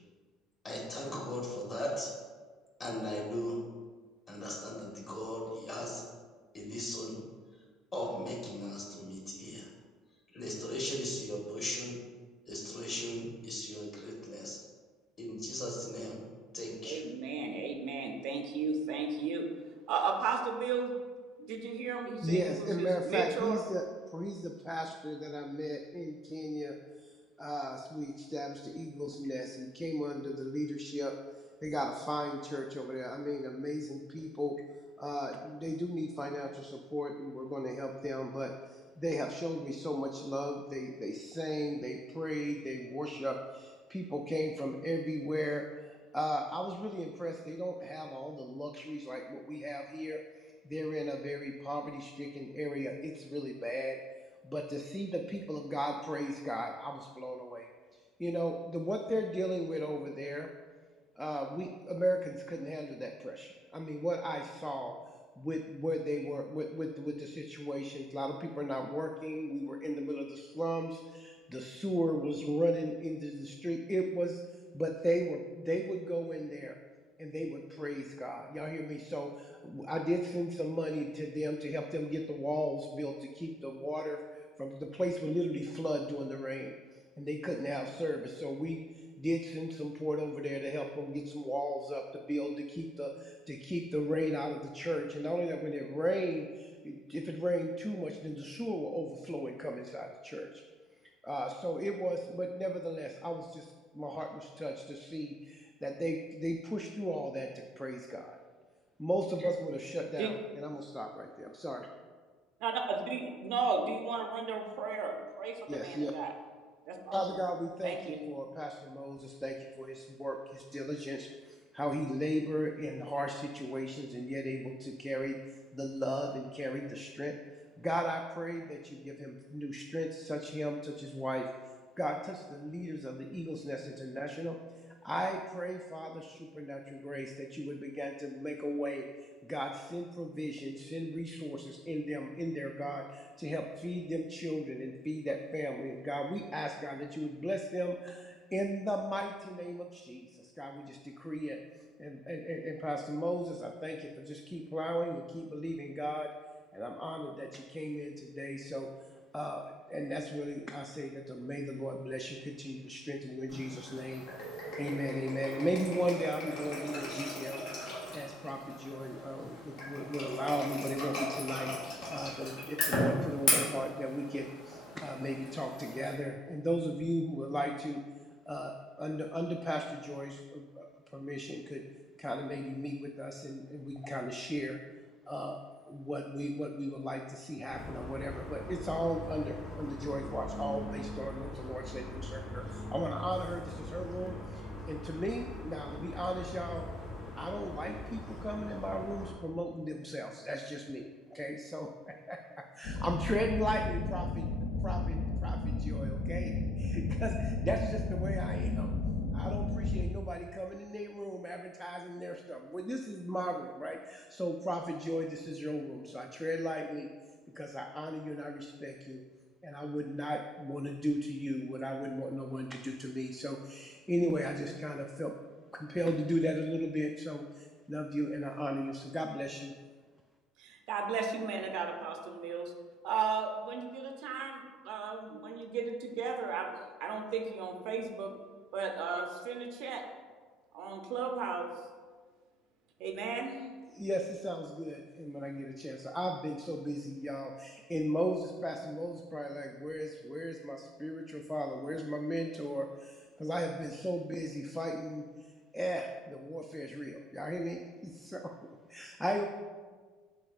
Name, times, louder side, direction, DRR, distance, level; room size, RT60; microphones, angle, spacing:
voice 1, 0.6-2.1 2.8-3.6 4.3-6.0 6.5-7.2 7.9-9.7 10.3-12.0 12.5-14.6 15.2-16.2 16.5-17.0, left 1 dB, 30° left, -3 dB, 1.3 m, -38 dB
voice 2, 16.8-19.5 19.9-20.9 21.4-23.6 110.2-110.3 112.6-116.3 116.9-117.0 117.8-118.2 230.6-232.7 233.0-238.3 238.7-240.0 240.7-241.7 243.0-243.6, right 5 dB, 75° right, 4 dB, 0.5 m, -35 dB
voice 3, 22.2-34.6 35.0-54.0 54.4-60.5 61.2-64.9 65.4-74.4 74.7-76.8 77.2-100.6 101.2-107.5 107.8-108.4 109.0-111.9 115.7-116.1 117.1-127.4 127.8-131.5 132.0-134.6 134.9-156.3 156.7-158.9 159.3-164.3 164.8-171.7 172.1-178.0 178.5-181.8 182.2-184.8 185.3-185.6 185.9-196.8 197.4-204.5 204.8-208.9 209.3-217.1 217.5-219.2 219.6-225.3 225.7-229.7 243.9-255.5 255.7-258.5 258.9-259.4, equal, 5° left, 2 dB, 0.3 m, -37 dB
sound 1, 163.5-176.1, left 1 dB, 70° left, 1.5 m, -37 dB
sound 2, 187.7-199.3, left 1 dB, 55° left, 1.2 m, -42 dB
sound 3, 202.8-210.0, left 3 dB, 90° left, 0.4 m, -33 dB
6.2 x 3.4 x 2.4 m, 1.5 s
cardioid pair, 120°, 0 cm